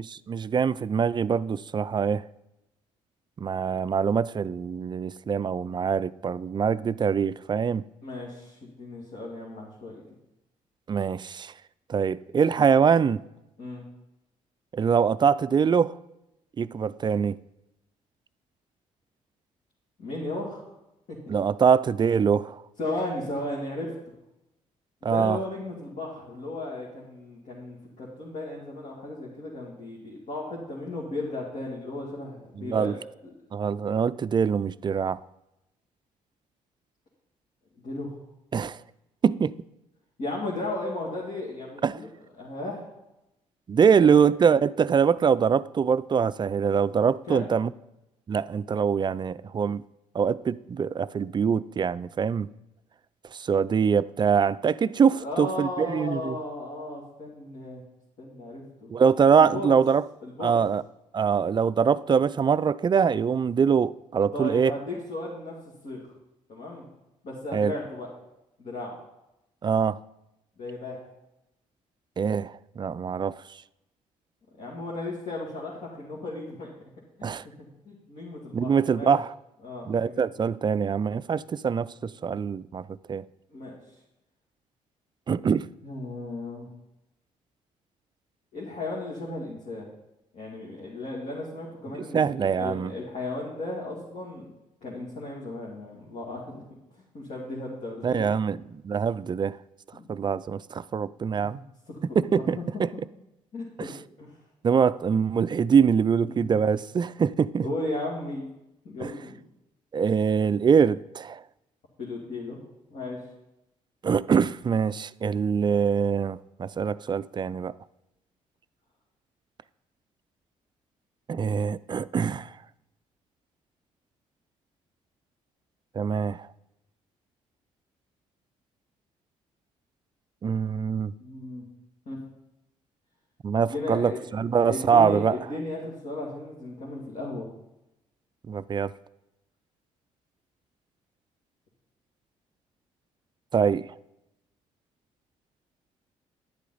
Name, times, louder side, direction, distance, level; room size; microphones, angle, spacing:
voice 1, 0.0-2.3 3.4-7.8 10.9-11.5 11.9-13.2 14.7-15.9 16.6-17.4 21.3-22.6 25.0-25.4 32.6-32.9 33.5-35.2 38.5-38.8 39.2-39.5 41.8-42.0 43.7-47.7 48.3-49.8 50.1-52.5 53.3-56.4 58.9-60.0 60.4-60.8 61.1-64.7 67.5-67.7 69.6-70.0 72.2-73.4 77.2-77.4 78.5-79.3 79.9-83.2 85.3-85.7 92.1-92.9 98.0-99.6 100.1-101.6 102.2-102.9 103.8-103.9 104.6-107.7 109.0-109.1 109.9-111.4 114.0-117.7 121.3-122.5 126.0-126.5 130.4-131.1 133.4-135.4 138.5-138.9 143.5-143.9, right 6 dB, 30° right, 0.3 m, -24 dB
voice 2, 8.0-10.0 13.6-13.8 20.0-20.6 21.1-21.2 22.8-23.9 25.0-32.9 33.2-33.3 37.8-38.2 40.2-42.1 42.4-42.9 47.3-47.5 55.1-57.8 58.2-58.9 59.4-59.7 60.2-60.6 64.3-65.5 65.8-66.0 66.5-66.8 67.2-68.1 68.6-69.0 70.6-71.0 74.6-76.7 77.2-77.3 77.9-79.1 79.6-80.2 83.5-83.7 85.8-86.7 88.5-89.9 90.3-94.5 94.8-96.6 97.1-98.3 99.9-100.1 101.3-101.4 101.9-102.0 102.3-102.8 103.5-103.9 104.2-104.3 106.4-106.5 107.6-108.4 108.8-109.4 112.0-112.6 112.9-113.2 131.2-131.6 132.1-132.2 133.6-134.2 134.6-137.5, left 2 dB, 55° left, 2.3 m, -35 dB
10.5 x 8.3 x 4.0 m
supercardioid pair, 60°, 14 cm